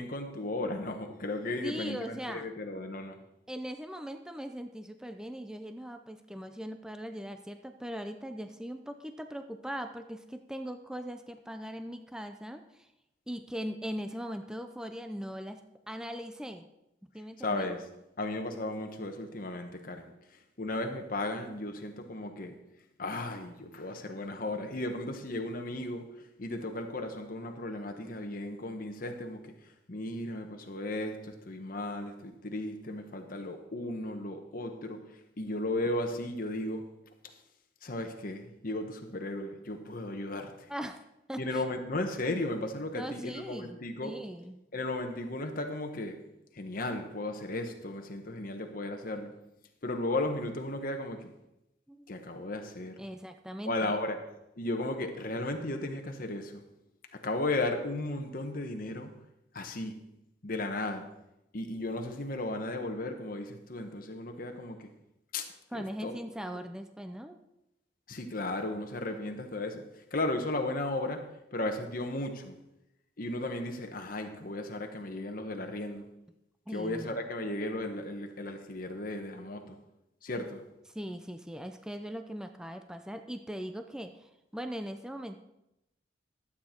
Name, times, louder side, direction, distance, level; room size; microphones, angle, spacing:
voice 1, 0.0-3.2 17.4-17.9 18.2-22.7 23.0-37.4 37.8-40.7 41.4-44.3 44.7-46.3 46.5-49.4 49.8-51.4 52.1-53.0 53.6-54.2 54.6-56.7 57.1-59.2 59.5-60.1 60.4-61.1 61.5-64.9 65.3-65.5 65.7-66.2 68.1-72.6 73.2-76.1 76.7-79.8 80.2-80.6, left 2 dB, 55° left, 1.1 m, -35 dB
voice 2, 1.6-2.5 3.5-12.9 13.3-15.6 15.9-16.7 17.1-17.7 40.7-41.0 41.3-41.6 42.9-44.6 51.9-52.1 53.0-54.0 65.7-67.4 76.7-77.2 80.9-85.4, equal, 5° right, 0.5 m, -40 dB
12.0 x 8.5 x 4.4 m
head